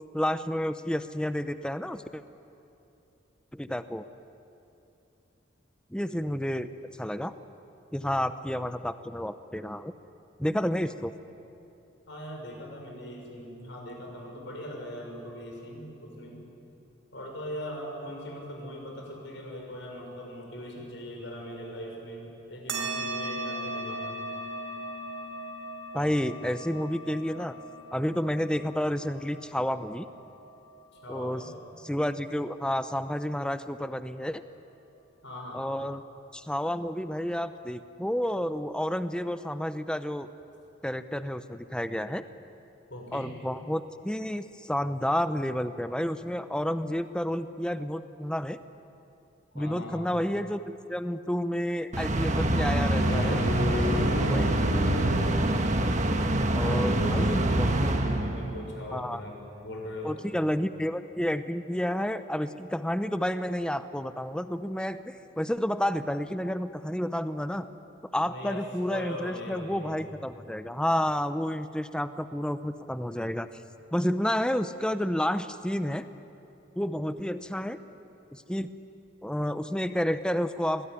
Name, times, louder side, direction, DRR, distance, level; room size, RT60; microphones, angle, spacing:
voice 1, 0.1-2.2 3.5-4.0 5.9-6.7 7.0-7.3 7.9-9.9 10.4-11.1 25.9-27.6 27.9-30.1 31.1-31.4 31.8-34.4 35.5-36.0 36.3-40.3 40.8-42.2 43.1-48.6 49.5-53.4 54.3-54.6 56.5-57.9 58.9-59.2 60.0-67.7 68.1-73.5 73.9-76.1 76.8-77.8 78.3-78.7 79.2-80.9, equal, 5° left, 11 dB, 0.7 m, -30 dB
voice 2, 12.1-16.4 17.1-24.2 31.0-31.5 35.2-35.6 42.9-43.4 49.5-50.1 56.6-60.3 68.2-68.6 68.9-70.0, left 1 dB, 70° left, 0 dB, 6.4 m, -40 dB
Singing Bowl Hit, 22.7-31.6, right 2 dB, 80° right, 4.2 m, -38 dB
sound 1, 51.9-58.7, right 1 dB, 40° right, 1.5 m, -25 dB
sound 2, 52.8-55.6, left 1 dB, 90° left, 6.2 m, -32 dB
25.5 x 19.0 x 9.9 m, 2.8 s
head